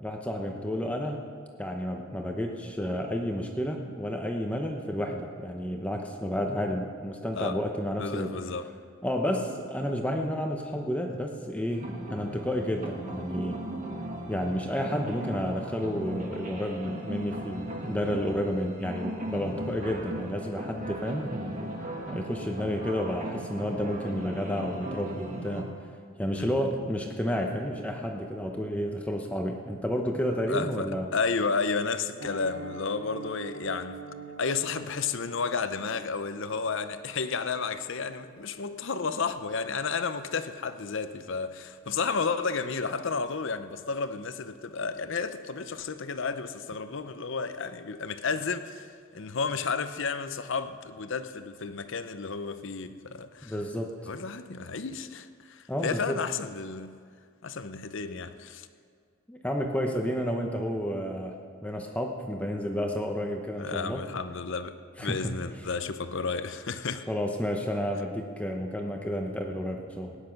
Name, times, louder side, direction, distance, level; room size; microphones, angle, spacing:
voice 1, 0.0-1.2 1.6-8.3 9.0-13.6 14.3-21.7 22.1-25.7 26.2-31.1 53.4-53.9 55.7-56.2 59.3-61.3 61.6-64.0 65.0-65.2 67.1-70.2, equal, 5° left, 0.8 m, -31 dB
voice 2, 8.0-8.7 26.3-26.6 30.4-34.0 34.4-53.6 54.1-57.0 57.4-58.7 63.6-67.0, left 5 dB, 55° left, 0.6 m, -32 dB
sound 1, 11.7-25.6, right 1 dB, 35° right, 1.5 m, -38 dB
Piano, 32.2-43.1 43.4-43.6 43.9-44.0 44.4-44.6 45.0-45.1, right 3 dB, 80° right, 1.4 m, -47 dB
17.5 x 10.0 x 5.9 m
head